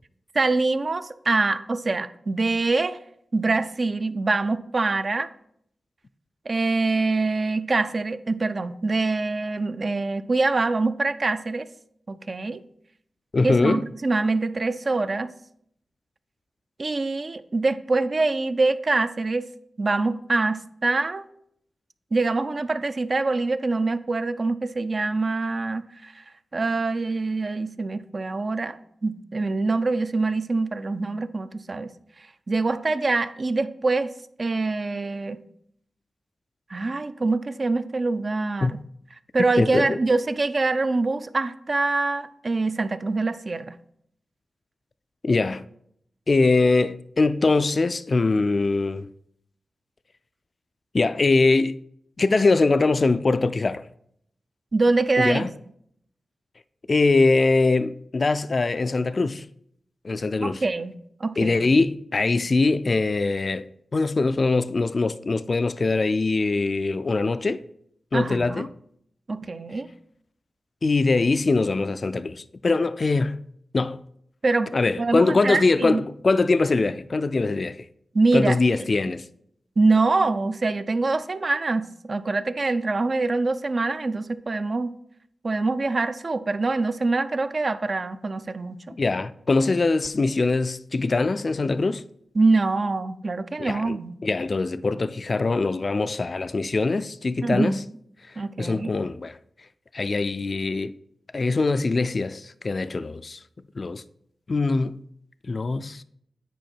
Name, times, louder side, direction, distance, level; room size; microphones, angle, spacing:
voice 1, 0.3-3.0 3.3-5.3 6.5-11.7 12.1-12.6 13.4-15.3 16.8-19.4 19.8-21.3 22.1-26.2 26.5-28.8 29.0-31.9 32.2-34.1 34.4-35.4 36.7-38.8 39.3-43.8 54.7-55.5 60.4-60.9 61.2-61.7 68.1-68.7 69.3-69.9 74.4-74.7 75.0-76.0 78.1-78.6 79.8-85.0 85.4-88.8 92.4-94.2 97.4-97.8 98.4-98.9, right 3 dB, 50° right, 0.5 m, -24 dB
voice 2, 13.3-13.8 38.6-38.7 39.6-40.0 45.2-45.7 46.3-49.1 50.9-51.8 52.2-53.8 55.2-55.5 56.9-59.5 60.0-60.6 61.4-67.6 68.1-68.7 70.8-73.4 73.7-74.0 74.7-77.9 78.3-79.3 88.9-92.0 93.6-94.0 94.2-97.8 98.3-99.4 99.9-100.9 101.3-103.4 103.8-104.0 104.5-105.0 105.5-106.0, left 3 dB, 50° left, 0.3 m, -22 dB
9.3 x 4.8 x 4.4 m
cardioid pair, 55°, 0 cm